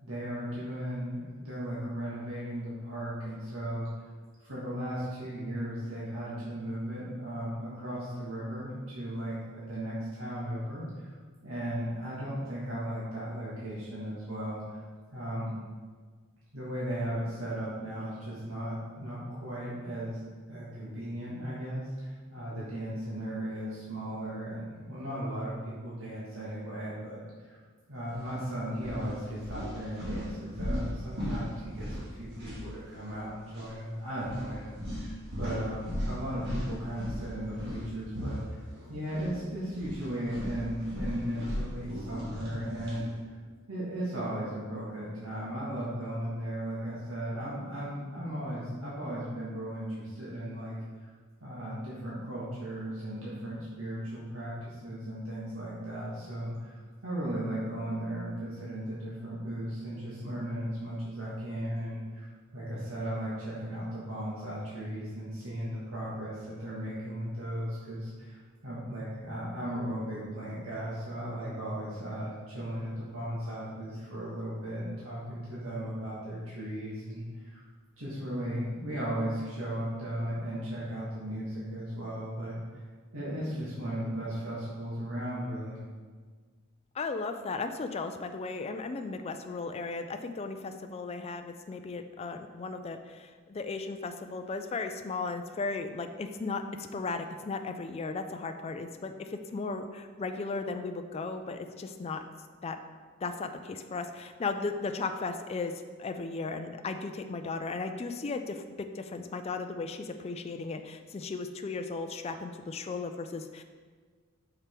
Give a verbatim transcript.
They are doing they're, like, renovating the park, and so for the last two years, they've had to move it, um, across the river to, like, the next town over, and I don't think I like that location as well. Um, the way they have it set up now is just not not quite as, uh, convenient, I guess. Uh, the dancing area is smaller and well, not a lot of people dance anyway, but, uh, my son, he always gets out there and dances. Uh, sometimes he gets a few people to come out and join him. I don't blame him, but, um, a lot of people kinda sit in the bleachers, but yeah, it's it's usually in in Italy somewhere, and it, it's always a real good time. I love going there. Like I said, I'm I'm I'm always I've always been real interested in like uh, different cultures and different spiritual practices and things like that. So I really like going there and visiting the different booths and just learning as much as I can. And like I said, I like checking out the bonsai trees and seeing the progress that they're making with those because. I'm like I, I'm a real big plant guy, so I like always uh, chilling at the bonsai booth for a little bit and talking to them about their trees and just really we always show up though and, and check out the music as well. But it, it's just one of the best festivals around, really. I love that. I'm so jealous, by the way. I'm, I'm in the Midwest rural area. I think the only festival they have is maybe uh, one of the the Asian festival, but it's very small and it's very like it's not it's sporadic. It's not every year. That's the hard part. It's when if it's more regular, then we will go, but it's just not that. That's not the case for us. Now, the, the Chalk Fest is every year, and I do take my daughter, and I do see a diff- big difference. My daughter, the way she's appreciating it since she was two years old, strapped into the stroller versus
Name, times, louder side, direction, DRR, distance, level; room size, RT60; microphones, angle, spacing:
voice 1, 0.0-3.9 4.4-11.1 11.4-14.8 15.1-15.6 16.5-20.2 20.5-27.6 27.9-38.6 38.9-43.1 43.7-50.7 51.0-51.1 51.4-62.2 62.5-77.6 78.0-82.5 83.1-85.8, equal, 80° right, -9 dB, 1.7 m, -36 dB
sound 1, 28.1-28.3 28.7-33.2 33.5-33.7 34.2-39.3 39.6-43.1, equal, 55° right, 1.8 m, -37 dB
voice 2, 86.9-102.2 102.6-102.8 103.2-108.6 108.9-113.6, left 3 dB, 30° left, 7 dB, 0.3 m, -36 dB
5.9 x 5.1 x 4.4 m, 1.5 s
head